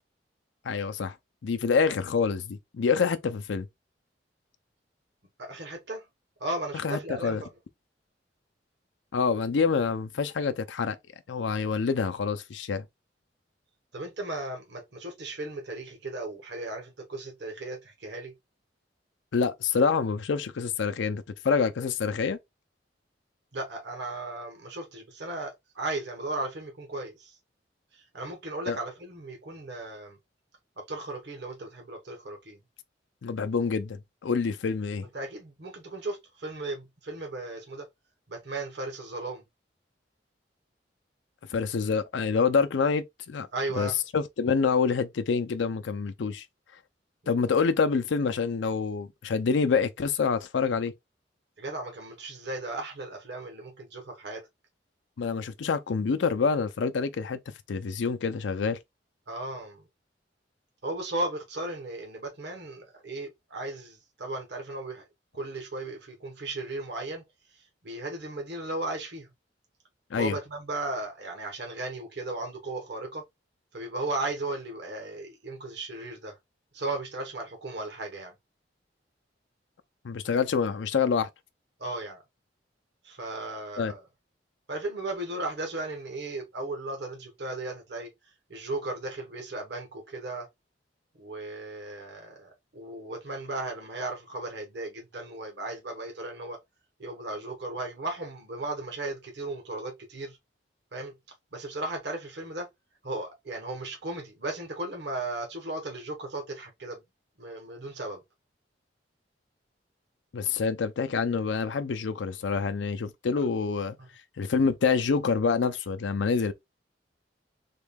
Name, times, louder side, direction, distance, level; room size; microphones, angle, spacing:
voice 1, 0.6-1.2 1.4-3.7 6.8-7.4 9.1-11.0 11.3-12.8 19.3-22.4 28.7-28.8 33.2-35.0 41.5-43.5 43.7-46.5 47.3-50.9 55.2-57.4 57.7-58.8 70.1-70.4 80.0-81.3 83.8-83.9 110.3-113.9 114.4-116.5, left 5 dB, 85° left, 0.4 m, -27 dB
voice 2, 5.4-6.1 6.4-7.5 13.9-18.3 23.5-27.4 27.9-30.2 30.8-32.6 35.1-37.9 38.3-39.4 43.5-44.0 51.6-54.4 59.3-59.8 60.8-65.0 65.3-67.2 67.5-69.3 70.2-73.2 73.7-76.4 76.7-78.3 81.8-82.2 83.0-84.0 84.7-88.1 88.5-90.5 91.2-96.6 97.0-100.4 100.9-101.1 101.5-102.7 103.0-107.0 107.4-108.2 113.4-113.5 114.0-114.1, right 2 dB, 65° right, 1.0 m, -36 dB
3.6 x 2.2 x 3.4 m
head